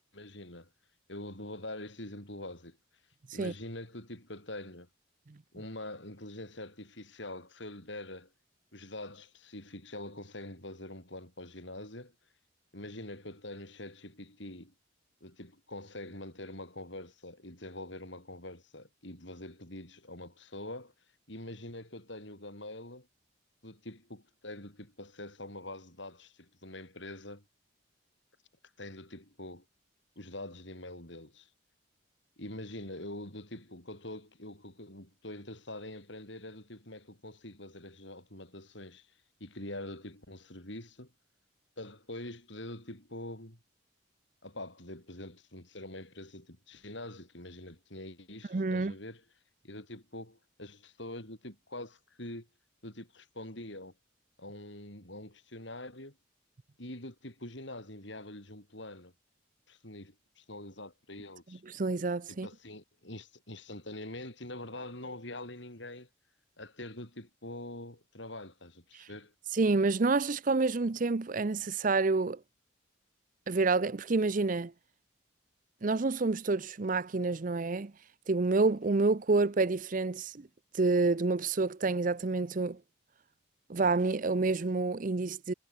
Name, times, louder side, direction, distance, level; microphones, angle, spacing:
voice 1, 0.1-0.7 1.1-2.8 3.3-4.9 5.5-8.3 8.7-12.1 12.7-14.7 15.2-20.9 21.3-23.1 23.6-27.4 28.8-29.6 30.2-31.5 32.4-39.1 39.4-41.1 41.8-43.6 44.4-49.2 49.6-52.5 52.8-53.9 54.4-56.2 56.8-59.1 59.7-61.6 62.4-66.1 66.6-69.3, left 1 dB, 65° left, 7.2 m, -44 dB
voice 2, 48.5-48.9 61.7-62.5 69.0-69.1 69.5-72.4 73.5-74.7 75.8-77.9 78.3-80.5 80.7-82.8 83.7-85.5, right 3 dB, 40° right, 0.6 m, -28 dB
head